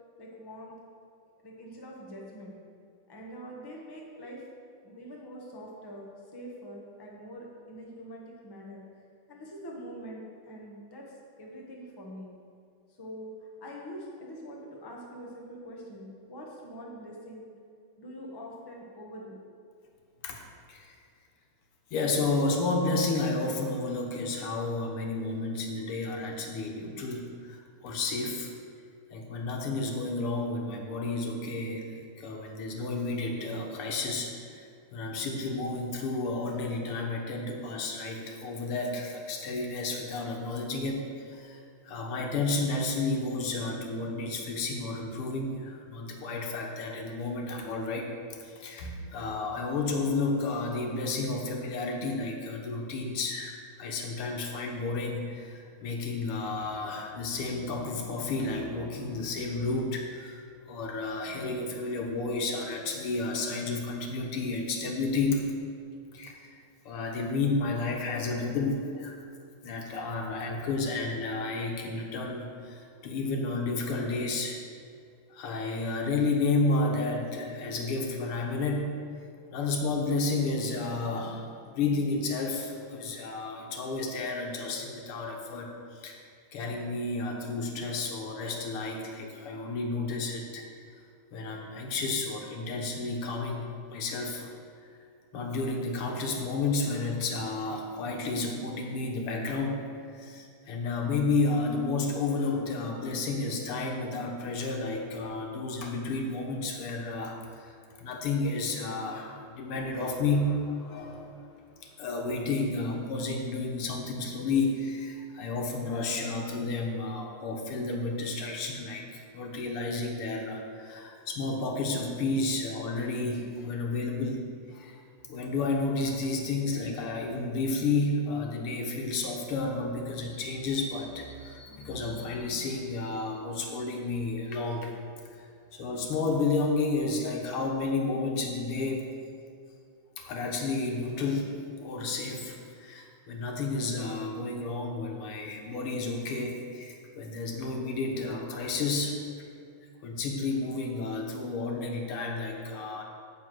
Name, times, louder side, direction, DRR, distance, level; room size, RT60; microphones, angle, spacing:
voice 1, 0.2-0.8 1.2-2.6 3.1-4.5 4.8-12.3 12.9-17.5 18.0-19.4, equal, 15° left, -2 dB, 0.9 m, -44 dB
voice 2, 21.9-28.5 29.1-31.8 32.2-41.6 41.9-48.1 48.4-60.4 60.7-65.6 66.1-66.6 66.9-69.2 69.6-74.6 75.3-78.9 79.5-86.2 86.5-90.6 91.3-94.5 95.3-111.3 111.8-124.4 124.7-125.0 125.3-134.9 135.4-139.2 140.2-149.2 150.0-153.0, left 3 dB, 85° left, 1 dB, 2.1 m, -31 dB
9.5 x 4.6 x 7.7 m, 2.3 s
omnidirectional pair, 2.4 m